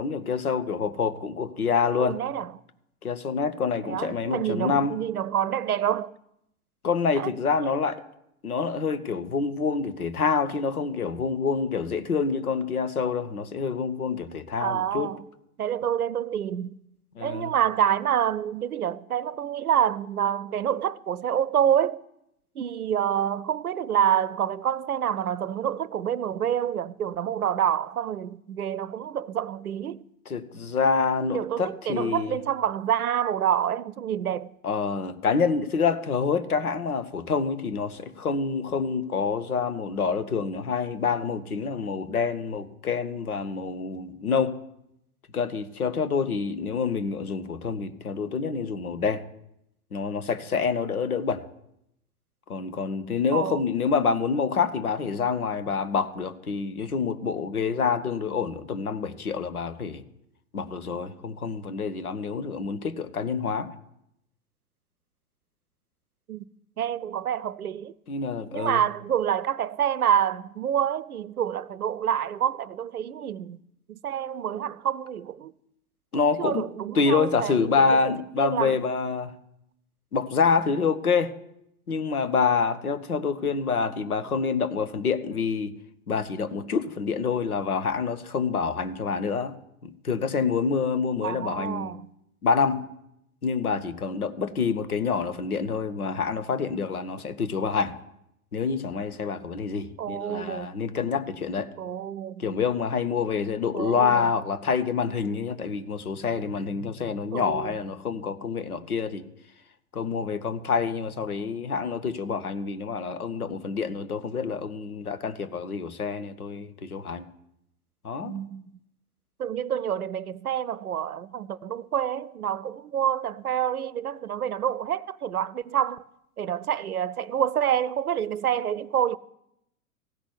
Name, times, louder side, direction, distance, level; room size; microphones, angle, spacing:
voice 1, 0.0-2.2 3.0-5.0 6.8-8.0 8.4-15.1 17.1-17.5 30.3-32.4 34.6-44.5 45.3-49.2 49.9-51.4 52.5-60.0 60.5-63.7 68.1-68.8 76.1-76.7 76.9-79.3 80.1-81.3 81.9-85.7 86.1-89.6 89.8-91.9 92.4-92.8 93.4-97.9 98.5-101.7 102.4-109.2 109.9-117.3 118.0-118.4, left 5 dB, 70° left, 1.3 m, -27 dB
voice 2, 2.0-2.5 3.8-6.1 7.2-7.3 7.6-7.7 14.6-15.2 15.6-16.8 17.2-22.0 22.6-30.0 31.3-34.6 53.3-53.6 66.3-66.4 66.8-67.9 68.5-73.6 73.9-75.5 76.4-77.7 78.4-78.8 91.2-92.1 100.0-100.7 101.8-102.5 103.7-104.3 107.3-107.8 118.2-118.6 119.4-126.0 126.4-129.2, right 9 dB, 75° right, 0.7 m, -27 dB
15.5 x 6.2 x 9.5 m
figure-of-eight pair, 100°, 45 cm